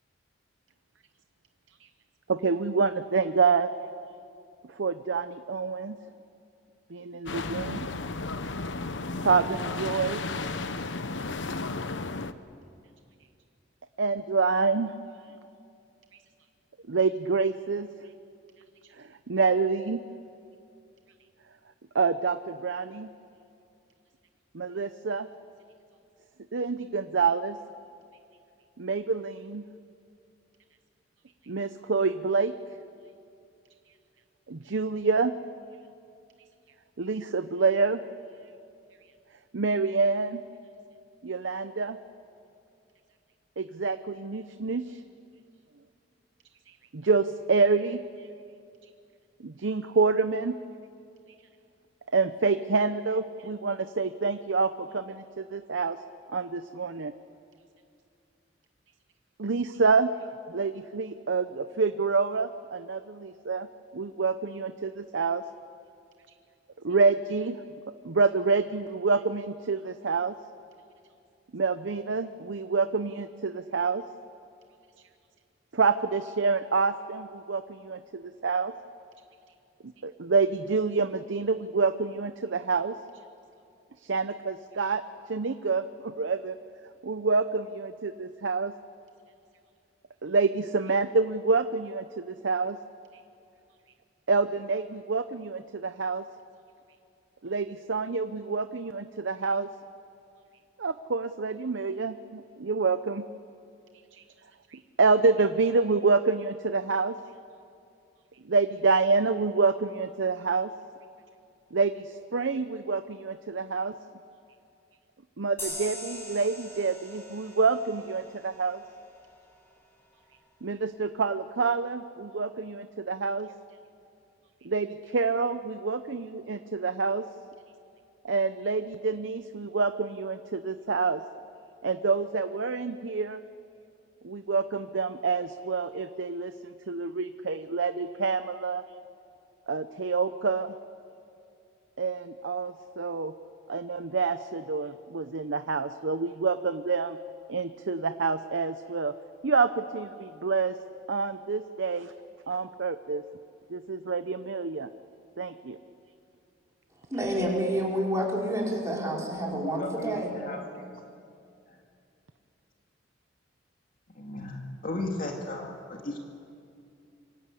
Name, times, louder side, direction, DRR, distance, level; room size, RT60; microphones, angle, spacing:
voice 1, 2.3-3.7 4.7-6.0 6.9-7.9 9.2-10.2 14.0-14.9 16.9-17.9 19.0-20.0 21.9-23.1 24.5-25.3 26.5-27.6 28.8-29.7 31.5-32.5 34.5-35.3 37.0-38.0 39.5-40.4 41.2-42.0 43.6-45.0 46.7-48.3 49.4-50.5 52.1-56.0 56.3-57.1 59.4-60.1 60.5-63.7 63.9-65.4 66.8-67.6 68.0-70.4 71.5-74.0 75.7-78.7 80.0-83.0 84.0-85.0 85.3-86.6 87.0-88.7 90.2-92.8 94.3-96.2 97.4-99.7 100.8-103.3 104.1-104.2 104.7-107.2 108.4-110.7 111.7-114.0 115.4-118.8 120.6-123.5 124.6-127.3 128.2-131.2 131.8-133.4 134.2-138.8 139.7-140.8 142.0-143.3 143.7-147.2 147.5-149.1 149.4-150.8 151.1-152.1 152.5-153.2 153.7-154.9 155.4-155.8, right 4 dB, 85° right, 10 dB, 0.7 m, -27 dB
sound 1, 7.3-12.3, left 3 dB, 75° left, 1.0 m, -33 dB
sound 2, 115.6-118.9, left 1 dB, 15° left, 7.6 m, -41 dB
voice 2, 157.1-160.4, equal, 15° right, -2 dB, 5.0 m, -29 dB
voice 3, 159.5-160.9 164.2-166.2, left 1 dB, 50° left, 1 dB, 2.3 m, -35 dB
26.5 x 24.5 x 8.5 m, 2.5 s
head